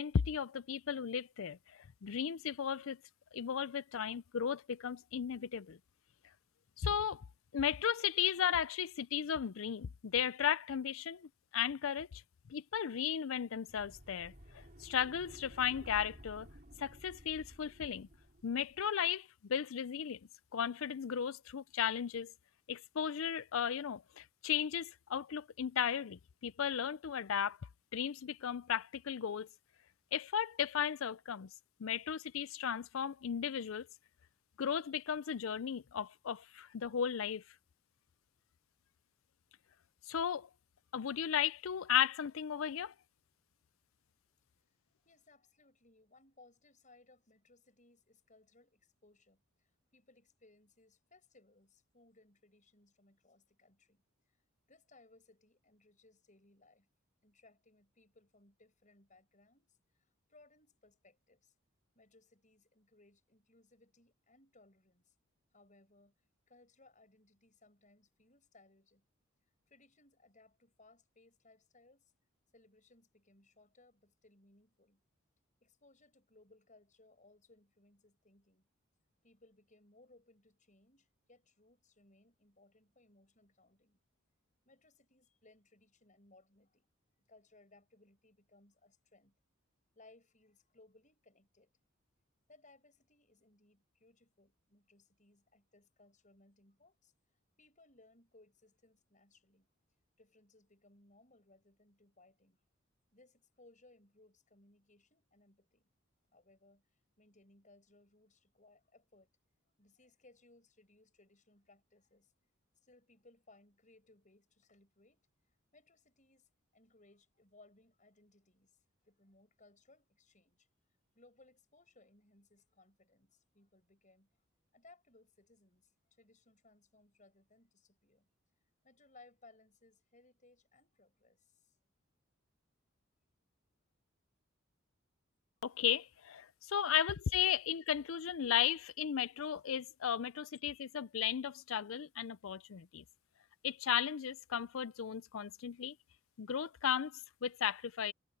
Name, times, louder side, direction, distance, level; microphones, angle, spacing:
voice 1, 0.0-3.0 3.3-5.8 6.8-7.2 7.5-12.2 12.5-14.3 14.8-16.5 16.8-18.1 18.4-20.2 20.5-22.3 22.7-27.6 27.9-29.5 30.1-31.5 31.8-33.9 34.6-37.4 40.1-40.5 40.9-42.9 135.6-143.0 143.6-145.9 146.4-148.1, left 8 dB, 75° left, 0.5 m, -35 dB
sound 1, 13.7-18.9, right 1 dB, 45° right, 3.1 m, -55 dB
voice 2, 45.0-54.0 54.7-56.9 57.2-61.5 62.0-65.1 65.5-66.1 66.5-69.0 69.7-72.1 72.5-75.0 75.6-78.7 79.2-84.0 84.6-86.9 87.3-89.4 90.0-91.7 92.5-97.1 97.6-99.7 100.2-102.6 103.1-105.9 106.3-106.8 107.2-109.3 109.8-112.3 112.8-115.3 115.7-118.8 119.0-120.7 121.1-124.3 124.7-128.3 128.8-131.8, left 2 dB, 35° left, 7.2 m, -65 dB
head